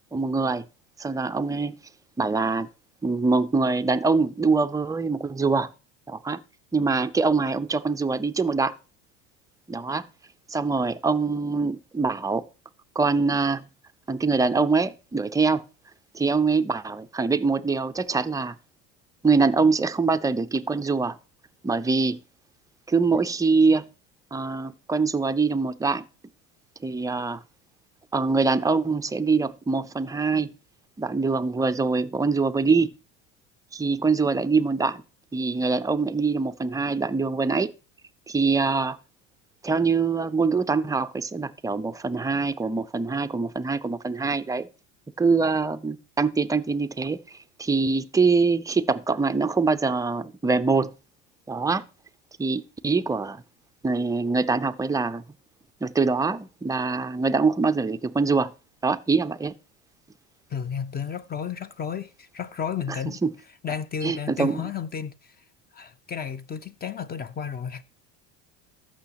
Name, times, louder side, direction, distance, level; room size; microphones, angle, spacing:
voice 1, 0.1-0.6 1.0-1.7 2.2-2.7 3.0-5.7 6.1-6.4 6.7-8.7 9.7-10.1 10.5-12.4 13.0-13.6 14.1-15.6 16.1-18.5 19.2-21.2 21.6-22.2 22.9-23.9 24.3-26.0 26.8-27.4 28.1-30.5 31.0-32.9 33.7-35.0 35.3-37.7 38.3-39.0 39.6-44.7 45.2-50.9 51.5-51.8 52.4-53.4 53.8-55.2 55.8-58.5 58.8-59.5 62.9-63.0 63.2-63.3 64.0-64.6, right 4 dB, 10° right, 0.4 m, -24 dB
voice 2, 60.5-63.2 63.6-65.4 65.7-67.8, left 7 dB, 25° left, 0.7 m, -32 dB
14.5 x 6.3 x 2.9 m
supercardioid pair, 105°, 38 cm